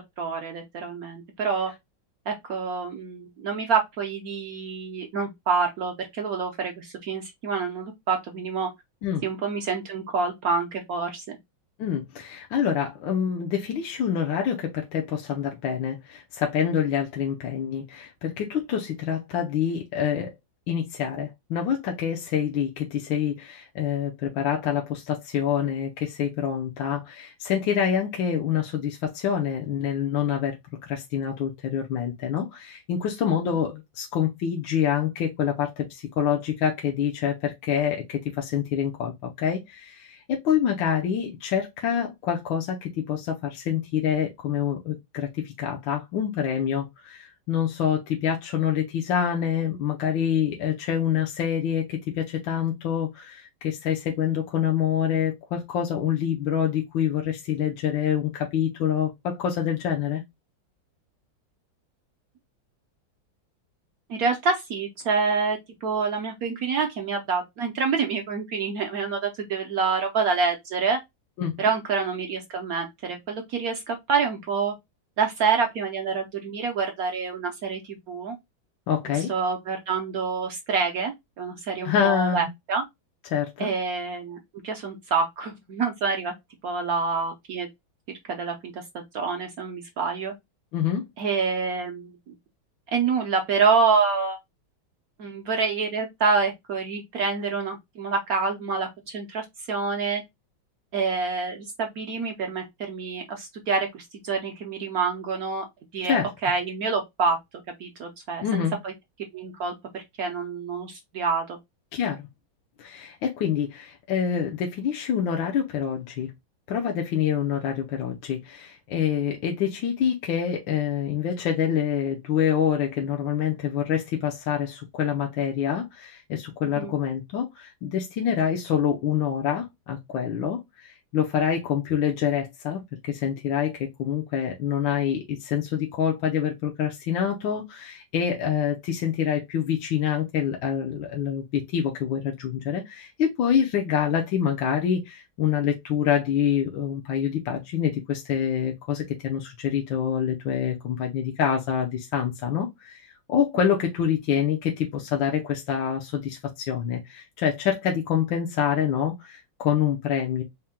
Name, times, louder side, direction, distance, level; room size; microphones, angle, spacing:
voice 1, 0.2-1.7 2.3-8.7 9.2-11.4 64.1-71.0 71.6-74.7 75.2-78.3 79.3-82.8 83.6-84.4 84.6-86.3 86.6-87.7 88.3-88.8 89.1-90.3 91.2-92.1 92.9-94.4 95.2-100.2 100.9-105.6 105.9-107.4 107.8-108.9 109.3-111.6 126.8-126.9, right 5 dB, 65° right, 0.9 m, -27 dB
voice 2, 11.8-20.3 20.7-30.6 30.8-60.2 71.4-71.5 78.9-79.3 81.8-82.5 83.3-83.7 90.7-91.0 106.0-106.3 108.4-108.8 111.9-112.3 112.8-116.3 116.7-160.4, left 8 dB, 75° left, 1.4 m, -26 dB
4.3 x 2.1 x 3.5 m
omnidirectional pair, 2.1 m